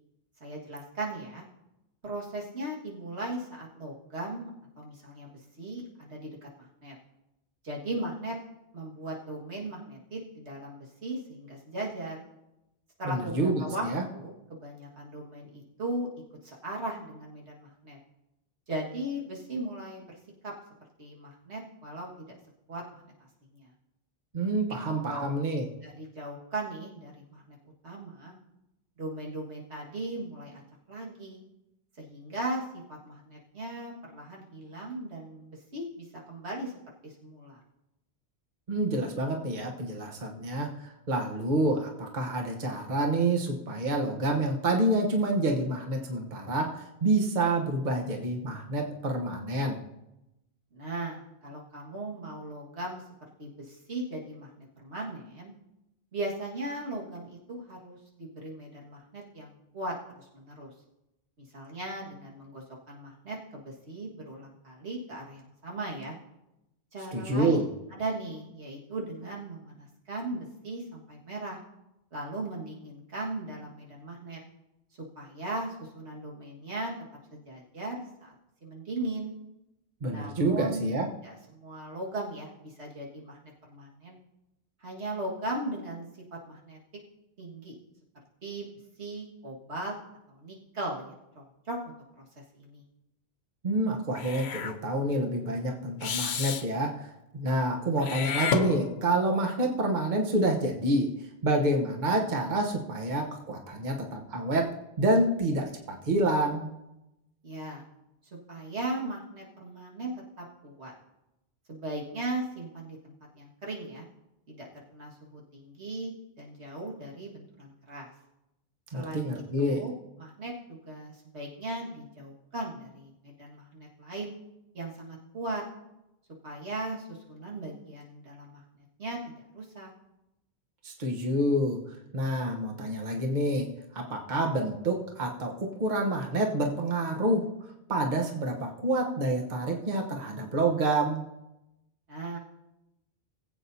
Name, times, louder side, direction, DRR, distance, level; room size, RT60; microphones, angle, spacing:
voice 1, 0.4-1.4 2.0-4.5 4.8-7.0 7.6-8.4 8.7-12.2 13.0-13.9 14.1-16.1 16.4-18.0 18.7-20.2 20.4-20.5 21.0-22.3 22.7-23.0 23.5-23.7 25.1-25.4 25.8-27.6 27.8-28.3 29.0-30.5 30.9-31.4 32.0-36.7 37.0-37.6 50.7-53.0 53.4-55.5 56.1-60.7 61.4-66.1 66.9-67.6 67.9-71.6 72.1-74.4 75.0-76.9 77.3-78.3 78.6-79.3 80.1-80.9 81.2-83.4 83.7-84.2 84.8-86.0 86.3-86.8 87.4-87.7 88.4-88.7 89.0-89.9 90.3-92.2 92.6-92.8 107.4-107.9 108.5-110.9 111.7-114.1 114.5-118.1 118.9-119.3 119.6-124.4 124.7-125.6 126.4-128.6 129.0-129.9 142.1-142.4, right 2 dB, 90° right, -2 dB, 2.1 m, -38 dB
voice 2, 13.0-14.0 24.3-25.7 38.7-49.8 67.1-67.7 80.0-81.1 93.6-106.7 118.9-119.8 130.8-141.2, right 1 dB, 45° right, 1 dB, 1.2 m, -28 dB
Meow / Hiss, 94.1-94.8 96.0-96.6 98.0-99.2, left 7 dB, 80° left, 0.9 m, -31 dB
20.0 x 8.3 x 2.7 m, 0.91 s
omnidirectional pair, 1.1 m